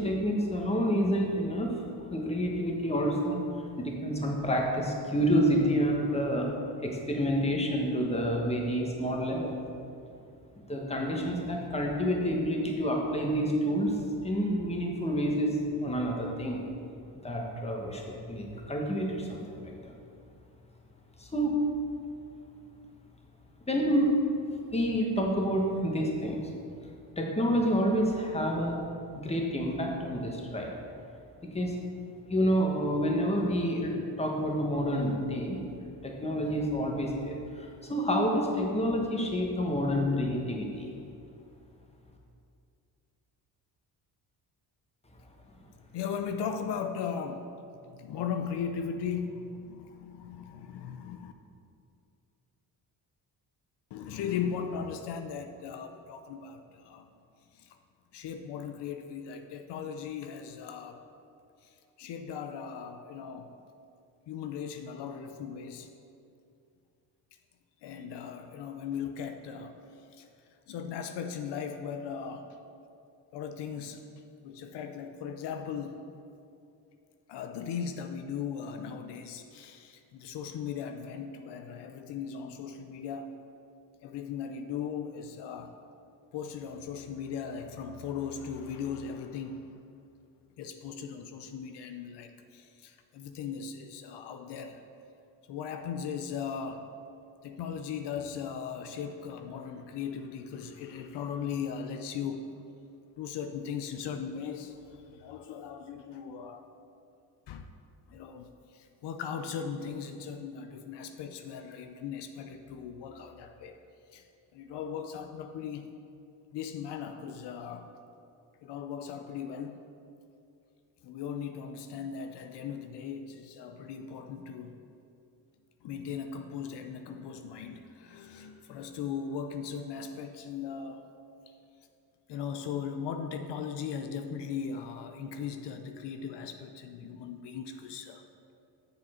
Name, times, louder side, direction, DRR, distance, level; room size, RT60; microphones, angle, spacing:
voice 1, 0.0-1.7 2.1-3.4 3.8-6.5 6.8-9.6 10.6-14.0 14.2-16.6 17.2-19.9 21.2-21.6 23.7-24.1 24.7-26.5 27.2-28.8 29.1-30.7 31.5-31.7 32.3-33.9 34.2-35.6 36.0-40.9, equal, 15° left, 0 dB, 1.2 m, -28 dB
voice 2, 45.9-47.5 47.9-51.3 53.9-57.1 57.5-57.8 58.1-61.0 61.6-63.5 64.3-65.9 67.8-70.3 70.7-72.6 73.3-74.0 74.4-76.0 77.3-83.3 84.0-85.7 86.3-89.7 90.6-94.8 95.5-96.9 97.4-102.5 103.2-106.6 107.5-107.7 108.1-113.8 114.1-114.3 114.5-115.9 116.5-118.0 118.6-119.8 121.0-124.7 125.8-131.1 132.3-138.2, left 7 dB, 80° left, 6 dB, 0.6 m, -38 dB
7.2 x 6.7 x 4.3 m, 2.5 s
cardioid pair, 105°, 41 cm